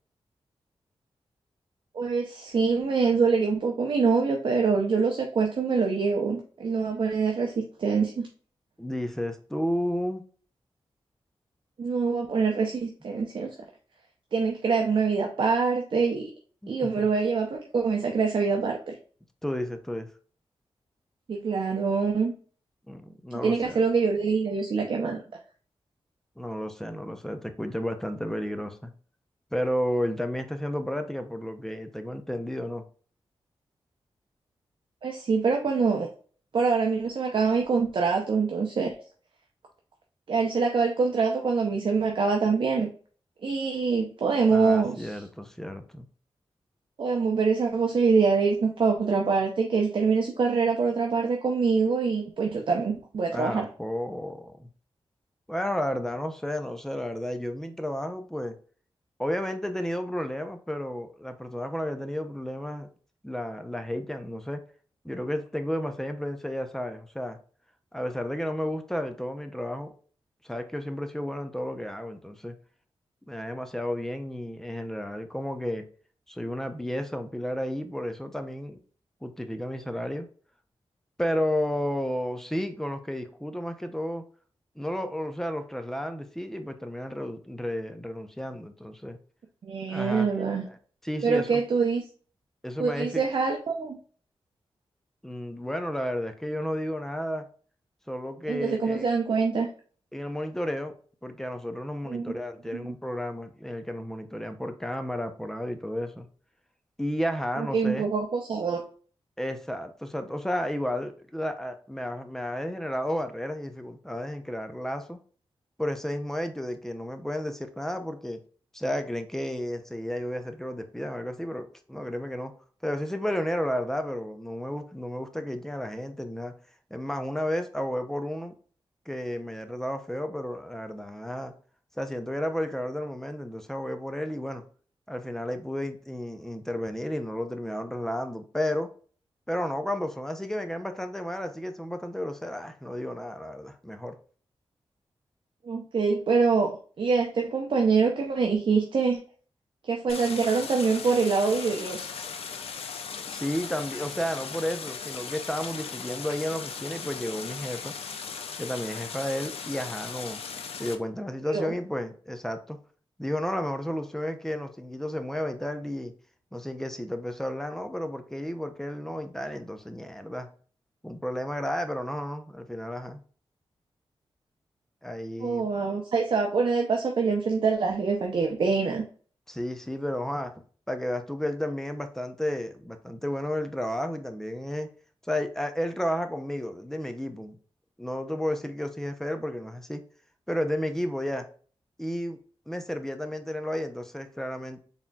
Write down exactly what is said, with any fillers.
Pues sí, me dolería un poco mi novio, pero yo lo secuestro y me lo llevo. Él no va a poner de resistencia. Dices tú, No va a poner resistencia, o sea, tiene que crear una vida aparte y, y yo me lo voy a llevar porque comienza a crear esa vida aparte. tú dices, tú dices. Y claro, Mm, No lo tiene que sé, hacer lo que yo le diga, yo soy la que manda. no lo sé, no lo sé. Te escuchas bastante peligrosa. Pero él también está haciendo práctica, por lo que tengo entendido, ¿no? Pues sí, pero cuando, por ahora mismo se me acaba mi contrato, entonces a él se le acaba el contrato cuando a mí se me acaba también. Y Ah, podemos, cierto, cierto. podemos ver esa posibilidad de irnos para otra parte, que él termine su carrera por otra parte conmigo y pues yo también voy a Ah, trabajar. jo. Bueno, la verdad no sé, no sé, la verdad. Yo en mi trabajo, pues, obviamente he tenido problemas, pero las personas con las que he tenido problemas la- las echan, no sé. Yo creo que tengo demasiada influencia, ya sabes. O sea, a pesar de que no me gusta de todo mi trabajo, sabes que yo siempre he sido bueno en todo lo que hago, entonces me da demasiado bien y en general como que soy una pieza, un pilar ahí, por eso también justifica mi salario. Pero sí, con los que discuto más que todo, no lo, o sea, los trasladan de sitio y pues terminan redu- re- renunciando. Entonces, ajá. Mierda. Sí, sí, Pero que eso, tú dices, eso tú me dices dice, algo, mm, bueno, la verdad es que yo no digo nada, solo que entonces ¿cómo se dan eh, cuenta? en el monitoreo, porque a nosotros nos monitorean, tienen un programa en el que nos monitorean por cámara, por audio y todo eso. Y ajá, Ok, no un poco sé. acosador. Exacto, exacto. O sea, igual la- me ha, me ha generado barreras y dificultades en crear lazos por ese mismo hecho de que no me pueden decir nada porque, o sea, creen que enseguida yo voy a hacer que los despidan o algo así, pero no, créeme que no. Pero sí soy peleonero, la verdad, pero no me, gus- no me gusta que echen a la gente ni nada. Es más, una vez abogué por uno que me había tratado feo, pero la verdad, o sea, siento que era por el calor del momento, entonces abogué por él y bueno, al final ahí pude in- in- intervenir y no lo terminaron trasladando, pero... Pero no, cuando son así que me caen bastante mal, así que son bastante groseras, ah, no digo nada, la verdad, mejor. Ok, pero, ¿y a este compañero que me dijiste que fue, se enteraron también por el audio y eso? Sí, también, o sea, no por eso, sino que estábamos discutiendo ahí en la oficina y pues llegó mi jefa, que también es jefa de él, y ajá, no, se dio cuenta de la situación y Yo, pues, exacto, dijo, no, la mejor solución es que Nocinguito se mueva y tal, y no sé qué, si empezó a hablar, no, pero ¿por qué yo y por qué él no y tal? Entonces, mierda, un problema grave, pero no, no, no, al final, ajá, ahí. oh, wow, o sea, y se va a poner de paso a pelear enfrente a la jefa, qué pena. Sí, sí, pero ojalá, para que veas tú que él también es bastante, bastante bueno en el trabajo y también es, o sea, a- él trabaja conmigo, es de mi equipo. No te puedo decir que yo soy jefe de él porque no es así, pero es de mi equipo ya. Y me servía también tenerlo ahí, entonces claramente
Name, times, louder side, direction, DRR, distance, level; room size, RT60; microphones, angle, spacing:
voice 1, 1.9-7.5 7.8-8.3 11.8-13.6 14.3-16.3 16.7-18.9 21.3-22.3 23.4-25.2 35.0-36.1 36.5-38.9 40.3-42.9 43.4-45.2 47.0-53.7 89.6-90.6 91.2-92.0 92.8-94.0 98.5-99.7 102.1-102.3 102.7-102.9 107.6-108.8 145.7-149.2 149.8-152.1 161.5-161.7 175.4-179.0, right 5 dB, 60° right, 2 dB, 0.6 m, -25 dB
voice 2, 8.8-10.2 16.6-17.1 19.4-20.1 22.9-23.8 26.4-28.9 29.5-32.8 44.5-46.1 53.3-54.7 55.5-58.6 59.2-62.9 63.2-64.6 65.0-67.4 67.9-69.9 70.4-72.6 73.3-75.8 76.3-78.8 79.2-80.3 81.2-84.2 84.8-89.2 89.9-90.8 91.0-91.6 92.6-93.2 95.2-97.5 98.1-99.1 100.1-100.9 101.2-106.3 107.0-108.1 109.4-115.2 115.8-118.4 118.7-122.5 122.8-126.5 126.9-128.5 129.1-131.5 132.0-134.6 135.1-138.9 139.5-144.2 153.3-157.9 158.6-160.4 160.8-162.8 163.2-166.1 166.5-170.5 171.0-173.2 175.0-175.7 179.5-184.9 185.3-187.6 188.0-190.0 190.5-191.4 192.0-192.4 192.7-194.8, equal, 5° left, 7 dB, 0.6 m, -32 dB
Stream, 150.1-161.0, left 6 dB, 85° left, 0.5 m, -38 dB
4.2 x 3.6 x 2.3 m, 0.43 s
wide cardioid pair, 100°, 10 cm